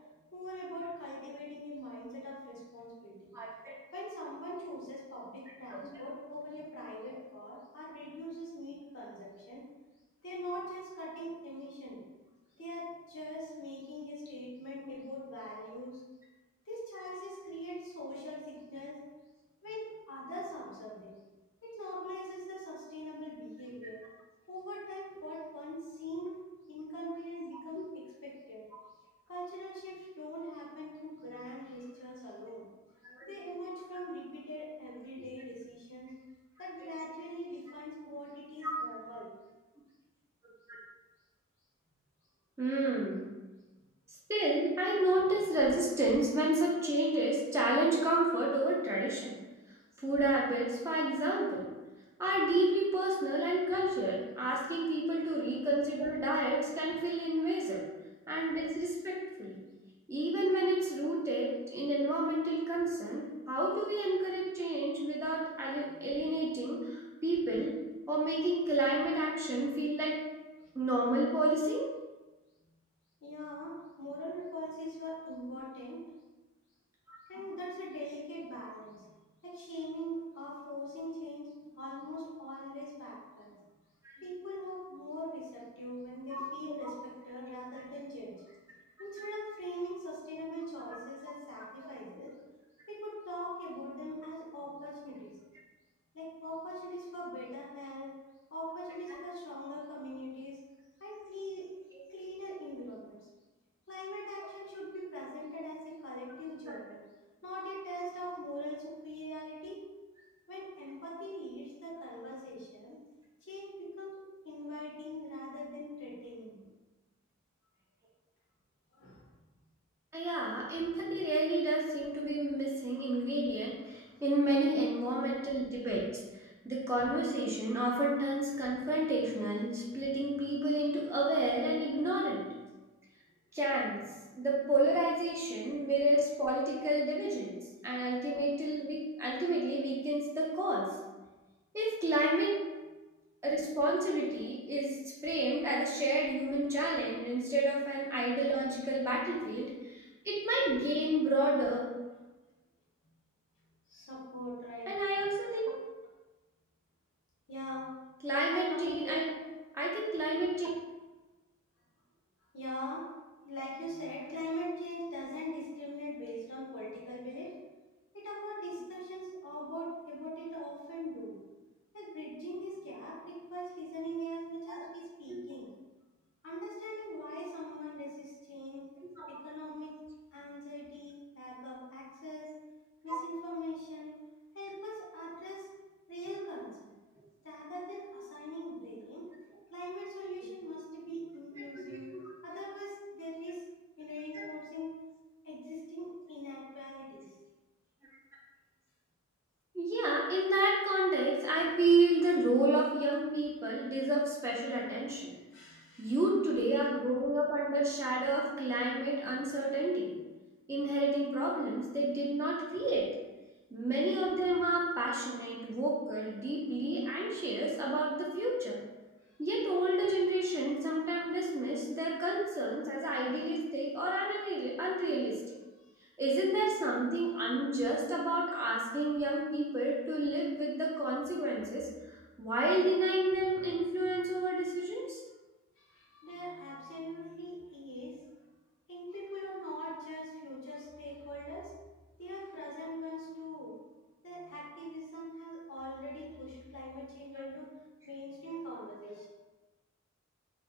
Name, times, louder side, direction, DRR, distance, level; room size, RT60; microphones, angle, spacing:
voice 1, 0.3-3.3 3.9-9.6 10.2-12.0 12.6-16.0 16.7-19.0 19.6-21.2 21.6-24.0 24.5-26.4 26.7-28.6 29.3-32.7 33.2-36.1 36.6-39.3 65.9-66.0 70.6-70.7 73.2-76.0 77.3-79.1 79.4-83.5 84.2-88.3 89.0-92.3 92.9-95.3 96.1-98.1 98.5-100.6 101.0-101.7 102.1-103.2 103.9-107.0 107.4-109.8 110.5-113.0 113.4-116.7 118.9-119.3 123.9-124.2 134.3-134.5 147.4-147.5 153.9-154.9 157.5-157.9 158.5-158.9 162.5-163.1 163.4-167.6 168.1-171.4 171.9-175.7 176.4-178.9 179.3-179.9 180.3-182.5 183.0-184.2 184.5-185.7 186.1-186.9 187.4-189.3 189.7-192.1 192.4-193.6 194.0-194.9 195.4-197.3 205.3-206.1 235.8-238.2 238.9-241.7 242.2-243.7 244.2-247.7 248.0-249.3, equal, 65° left, -5 dB, 0.8 m, -43 dB
voice 2, 3.3-3.7 5.7-6.0 14.9-15.0 27.7-27.8 33.1-33.3 38.6-38.7 42.6-43.2 44.3-49.4 50.0-51.7 52.2-57.8 58.3-59.6 60.1-67.8 68.1-70.2 70.7-71.9 77.1-77.2 84.0-84.1 86.3-86.7 99.1-99.2 106.7-106.8 120.1-126.2 126.6-132.5 133.5-134.0 134.3-137.6 137.8-140.9 141.7-142.6 143.4-145.0 145.2-151.9 154.9-155.8 158.2-159.3 159.7-160.7 174.7-174.9 175.3-175.4 179.2-179.3 183.1-183.2 186.3-186.4 191.7-191.8 192.1-192.2 199.7-205.4 206.0-210.1 210.7-213.1 213.7-218.8 219.4-225.4 226.2-231.9 232.4-235.2 247.4-247.5, right 1 dB, 15° right, -4 dB, 0.4 m, -31 dB
2.5 x 2.4 x 2.6 m, 1.2 s
head